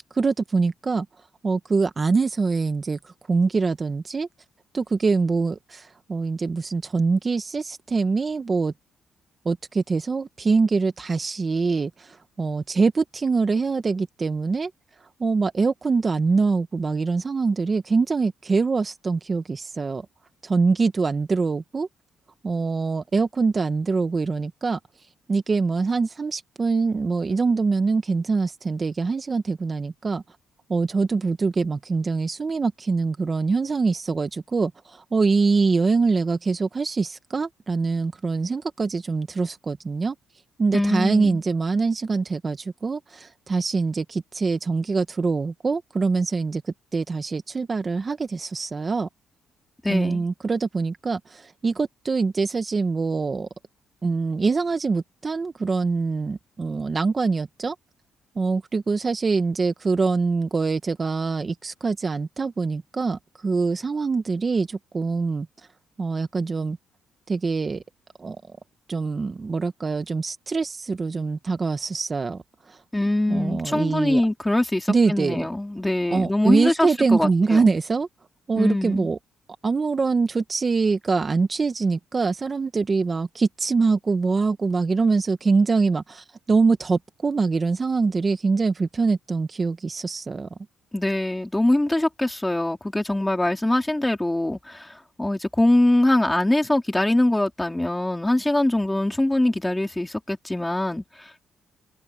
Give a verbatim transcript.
그러다 보니까 어 그 안에서의 인제 그 공기라든지 또 그게 뭐 어 인제 무슨 전기 시스템이 뭐 어떻게 돼서 비행기를 다시 어 재부팅을 해야 되기 때문에 어 막 에어컨도 안 나오고 막 이런 상황들이 굉장히 괴로웠었던 기억이 있어요. 전기도 안 들어오고 어 에어컨도 안 들어오고 이러니까 이게 뭐 한 삼십 분 뭐 이 정도면은 괜찮았을 텐데 이게 한 시간 되고 나니까 어 저도 모르게 막 굉장히 숨이 막히는 그런 현상이 있어 가지고 '어 이 여행을 내가 계속 할 수 있을까?'라는 그런 생각까지 좀 들었었거든요. 근데 다행히 음. 인제 뭐 한 1 시간 돼 가지고 다시 인제 기체에 전기가 들어오고 그러면서 인제 그때 다시 출발을 하게 됐었어요. 네. 음 그러다 보니까 이것도 인제 사실 뭐 음 예상하지 못한 그런 어 난관이었죠. 어 그리고 사실 인제 그런 거에 제가 익숙하지 않다 보니까 그 상황들이 쪼끔 어 약간 좀 되게 어 좀 뭐랄까요? 좀 스트레스로 좀 다가왔었어요. 음. 어 이 충분히 그럴 수 네네. 있었겠네요. 네. 어 너무 힘드셨을 것 외세된 같아요. 공간에서 어 이렇게 음. 뭐 아무런 조치가 안 취해지니까 사람들이 막 기침하고 뭐 하고 막 이러면서 굉장히 막 너무 덥고 막 이런 상황들이 굉장히 불편했던 기억이 있었어요. 네. 너무 힘드셨겠어요. 그게 정말 말씀하신 대로 어 이제 공항 안에서 기다리는 거였다면 한 시간 정도는 충분히 기다릴 수 있었겠지만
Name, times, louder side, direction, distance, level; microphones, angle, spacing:
voice 1, 0.1-1.1 1.4-4.3 4.7-8.7 9.4-14.7 15.0-20.1 20.4-21.9 22.4-24.8 25.3-30.2 30.7-40.2 40.6-49.1 49.9-53.5 54.0-57.7 58.3-65.5 66.0-66.8 67.3-67.8 68.2-68.4 68.9-72.8 73.3-74.2 74.9-75.5 76.1-78.1 78.5-79.2 79.6-90.5, right 4 dB, 35° right, 1.2 m, -24 dB
voice 2, 40.7-41.4 49.8-50.2 72.9-77.7 78.6-79.1 90.9-101.5, left 1 dB, 10° left, 3.6 m, -23 dB
cardioid pair, 90°, 0 cm